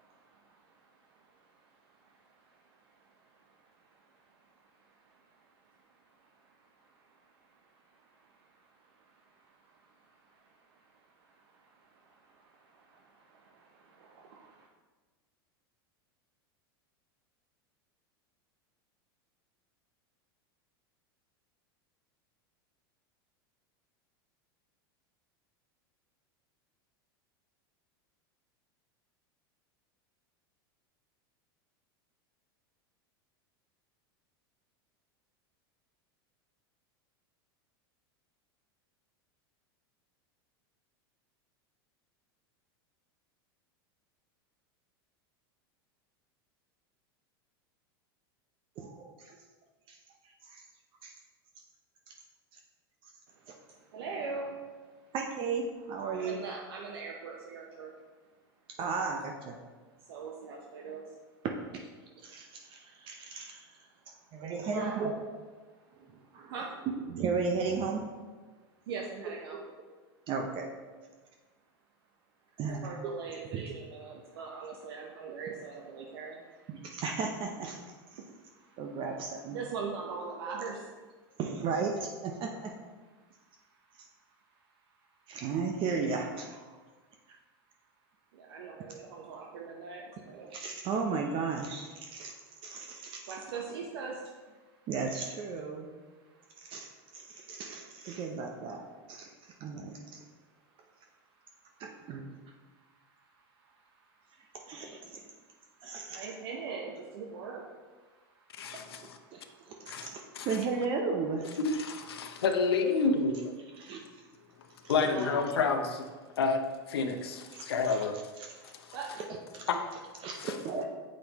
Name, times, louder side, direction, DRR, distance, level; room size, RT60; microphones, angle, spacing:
voice 1, 0.0-14.7 53.3-55.1 56.2-57.9 60.0-61.1 62.6-62.7 63.2-63.3 63.8-65.1 65.6-66.8 68.8-69.6 72.7-76.7 78.1-78.8 79.5-80.9 81.2-81.3 83.3-84.4 84.7-84.8 88.3-90.6 92.2-94.9 96.1-97.6 99.4-99.6 100.2-101.6 102.6-104.6 105.2-110.5 112.2-112.4 113.8-115.4 117.6-117.7 118.5-119.2, right 5 dB, 75° right, -1 dB, 0.8 m, -45 dB
voice 2, 48.8-49.4 49.9-50.0 50.2-50.6 51.0-51.1 55.1-56.4 58.8-59.6 61.4-61.5 62.2-63.8 64.3-65.2 66.3-66.6 67.1-68.0 70.3-70.7 72.6-72.9 73.5-73.7 76.7-77.8 78.1-78.2 78.8-79.6 81.4-82.7 84.0-84.1 85.3-86.8 90.5-92.3 92.6-93.4 94.9-95.9 96.6-98.8 99.1-100.0 101.8-102.2 104.7-105.2 105.8-106.3 108.7-108.8 109.3-109.4 109.7-111.6 112.8-113.0 113.8-114.1 117.5-118.0 118.4-118.5 119.5-119.7 120.2-120.8, right 5 dB, 45° right, 2 dB, 0.7 m, -35 dB
voice 3, 108.6-109.2 109.9-110.1 110.3-110.6 111.6-113.5 114.9-116.1 116.4-118.2 118.7-118.9 119.7-119.8 120.4-120.5, left 4 dB, 90° left, 5 dB, 0.7 m, -29 dB
7.4 x 5.2 x 3.0 m, 1.3 s
hypercardioid pair, 110°, 13 cm